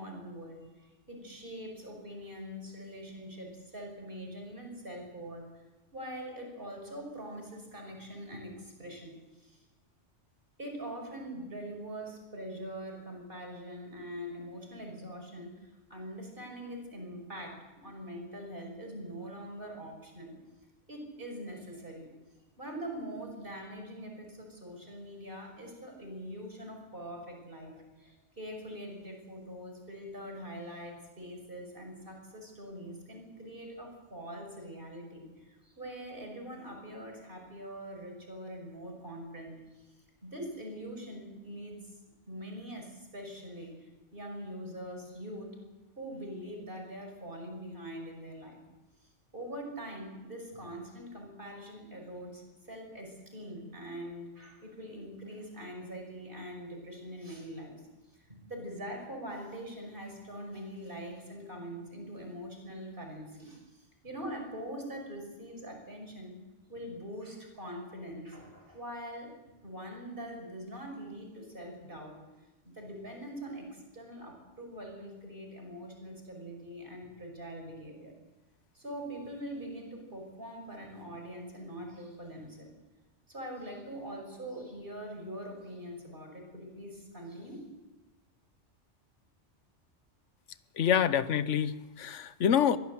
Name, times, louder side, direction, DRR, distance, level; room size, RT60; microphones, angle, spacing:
voice 1, 0.0-5.5 5.9-9.6 10.6-20.4 20.9-22.2 22.6-39.9 40.2-42.0 42.3-45.6 46.0-48.6 49.0-57.8 58.1-66.3 66.7-69.3 69.6-72.2 72.6-78.1 78.7-82.7 83.3-87.6, equal, 50° right, 1 dB, 5.8 m, -43 dB
voice 2, 90.8-92.8, left 8 dB, 85° left, 14 dB, 1.2 m, -27 dB
22.5 x 15.5 x 7.8 m, 1.1 s
omnidirectional pair, 1.2 m